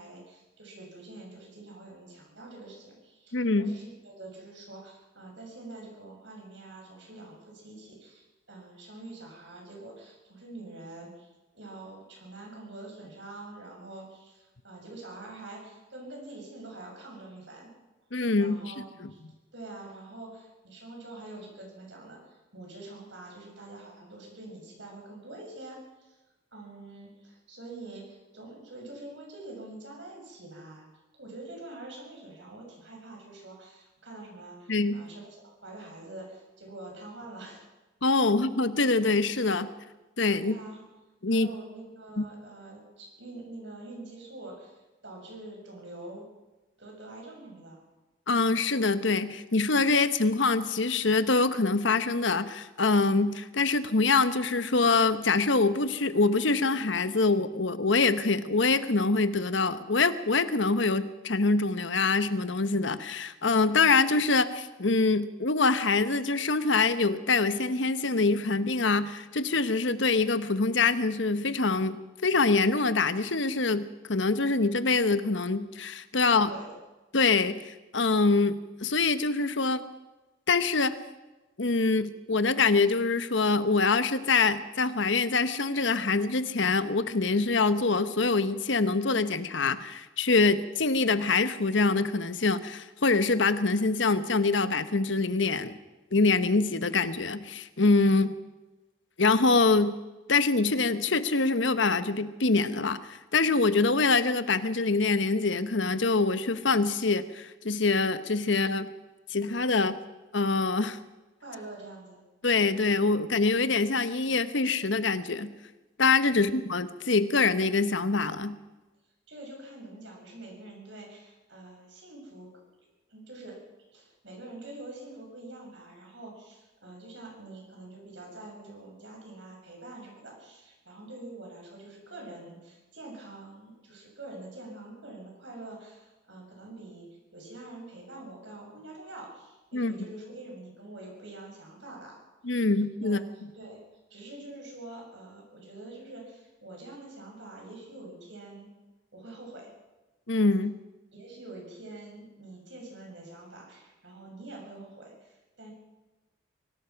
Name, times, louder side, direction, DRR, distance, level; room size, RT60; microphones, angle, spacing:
voice 1, 0.0-17.7 18.4-19.2 19.5-26.2 26.5-30.9 31.2-37.7 39.5-39.7 40.4-40.9 41.3-46.2 46.8-47.8 76.2-76.8 111.4-112.2 116.3-116.6 119.3-122.5 123.1-123.6 123.9-142.2 143.0-143.2 143.5-143.8 144.1-148.7 149.1-149.7 151.1-155.7, right 2 dB, 70° right, 1 dB, 7.0 m, -45 dB
voice 2, 3.3-3.7 18.1-18.6 19.0-19.1 34.7-35.0 38.0-39.7 40.2-40.6 41.2-41.5 42.2-42.3 48.3-76.5 77.1-79.8 80.5-80.9 81.6-95.8 96.1-98.3 99.2-99.9 100.3-108.9 109.3-110.0 110.3-111.0 112.4-115.5 116.0-118.6 139.7-139.9 142.4-143.2 150.3-150.8, left 3 dB, 70° left, 12 dB, 1.2 m, -25 dB
24.5 x 18.0 x 6.0 m, 1.1 s
head